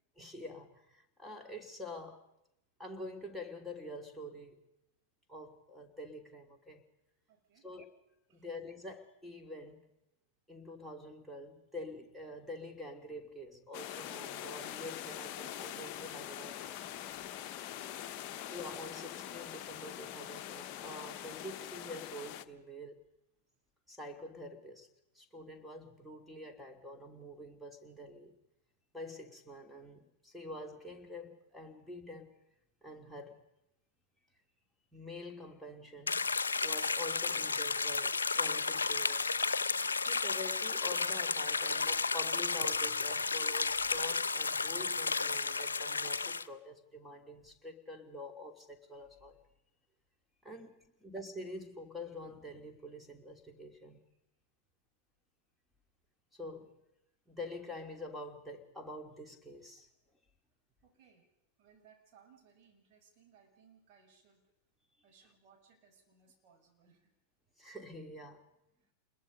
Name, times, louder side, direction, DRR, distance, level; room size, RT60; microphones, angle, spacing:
voice 1, 0.2-2.2 2.8-4.6 5.3-6.9 7.6-7.8 8.3-9.9 10.5-16.8 18.5-23.0 23.9-24.9 25.1-28.3 28.9-32.3 32.8-33.4 34.9-36.3 36.6-39.3 40.1-49.4 50.4-54.1 56.3-56.7 57.3-59.9 67.6-68.4, left 1 dB, ahead, 4 dB, 3.1 m, -46 dB
voice 2, 7.3-7.7 8.3-8.5 17.7-18.3 60.8-61.3 61.6-64.5 65.0-67.1 68.8-68.9, right 6 dB, 45° right, 3 dB, 5.7 m, -65 dB
sound 1, 13.7-22.4, left 11 dB, 40° left, 1.0 m, -44 dB
sound 2, 36.1-46.4, left 4 dB, 80° left, 0.7 m, -33 dB
28.5 x 21.5 x 5.3 m, 0.87 s
figure-of-eight pair, 95°, 0 cm